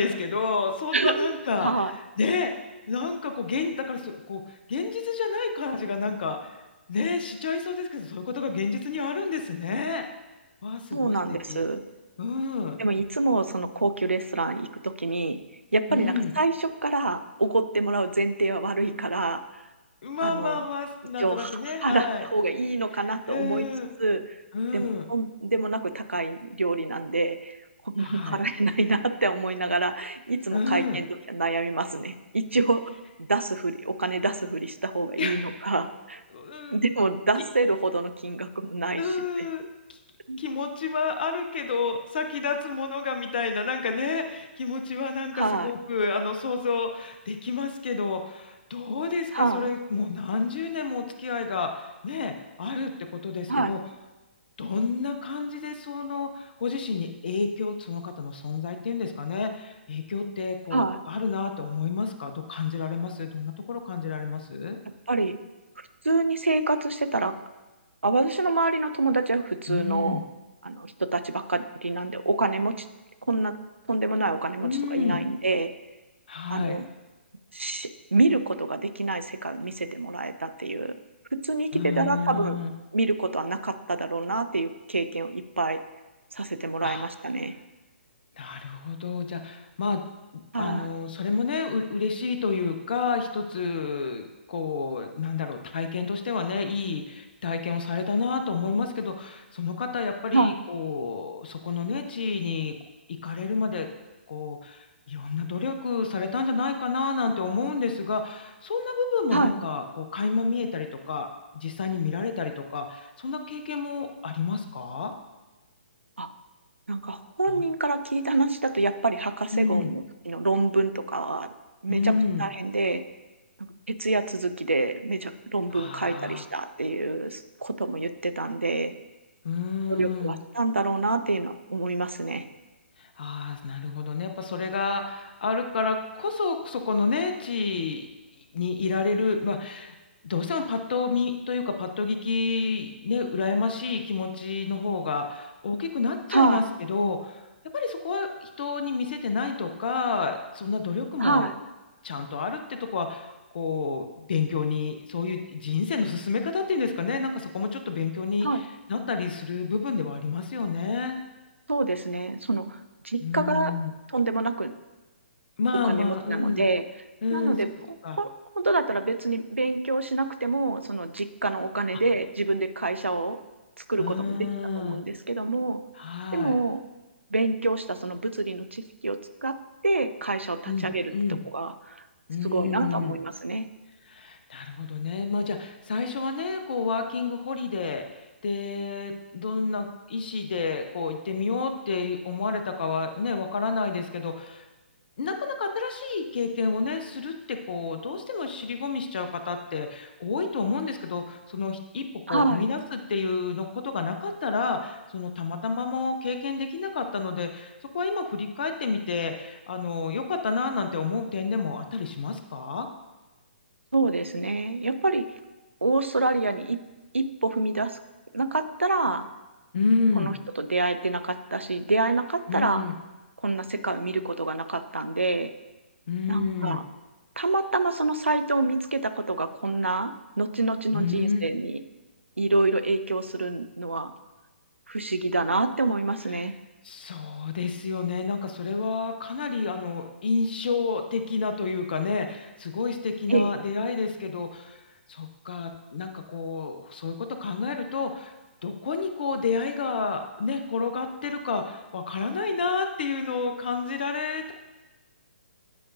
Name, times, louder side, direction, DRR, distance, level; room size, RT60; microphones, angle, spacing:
voice 1, 0.0-1.7 2.2-2.5 2.9-6.6 6.9-10.1 10.6-11.2 11.5-11.6 12.2-12.8 15.9-16.3 20.0-22.2 23.3-23.9 24.5-25.1 28.0-28.4 30.5-31.0 35.2-35.4 36.3-36.8 38.9-40.0 40.4-53.8 54.6-64.8 69.7-70.2 74.6-75.2 76.3-76.8 81.7-82.7 86.8-87.0 88.4-90.0 90.3-102.8 103.1-103.9 104.3-111.3 111.5-115.1 117.5-117.7 119.5-119.9 121.9-122.5 125.7-126.5 129.4-130.4 133.2-138.1 138.5-140.0 140.2-146.6 146.9-147.5 147.7-151.5 152.0-158.6 158.9-161.2 163.2-163.9 165.6-166.7 167.2-167.6 168.0-168.2 174.0-175.0 176.0-176.6 180.7-181.4 182.3-183.2 184.1-188.0 188.4-194.6 195.2-212.9 219.7-220.3 222.5-222.9 226.1-226.8 230.9-231.5 236.8-244.8 245.1-248.3 248.6-254.5, left 4 dB, 50° left, 6 dB, 0.7 m, -29 dB
voice 2, 0.9-1.3 1.6-1.9 10.9-11.8 12.8-15.4 15.7-19.4 20.2-20.6 21.2-23.7 24.0-24.2 24.7-27.6 27.8-32.8 33.2-36.2 36.7-39.0 40.3-40.4 45.3-45.7 49.3-49.7 53.5-53.8 60.7-61.0 65.1-65.4 66.0-67.3 68.0-70.2 70.6-72.9 73.3-73.5 73.9-75.7 76.5-76.8 77.5-80.9 81.4-82.6 82.9-85.8 86.3-87.6 90.5-90.9 100.3-100.5 109.3-109.5 116.2-116.3 116.9-121.5 121.8-122.1 122.4-123.0 123.9-128.9 129.9-132.4 146.3-146.6 151.2-151.5 158.4-158.6 161.7-162.8 163.0-163.8 164.1-164.7 165.8-166.8 167.3-167.7 168.1-173.4 173.9-174.5 174.8-175.8 176.3-176.8 177.3-179.6 179.8-181.1 181.5-182.0 182.5-183.7 202.3-202.6 213.9-215.3 215.8-216.8 217.1-218.0 218.3-219.3 220.2-222.8 223.4-225.5 226.3-226.8 227.4-231.8 232.4-234.1 234.9-236.5 243.3-243.5, right 2 dB, 85° right, 10 dB, 0.5 m, -26 dB
9.7 x 5.1 x 2.6 m, 1.1 s
figure-of-eight pair, 130°, 7 cm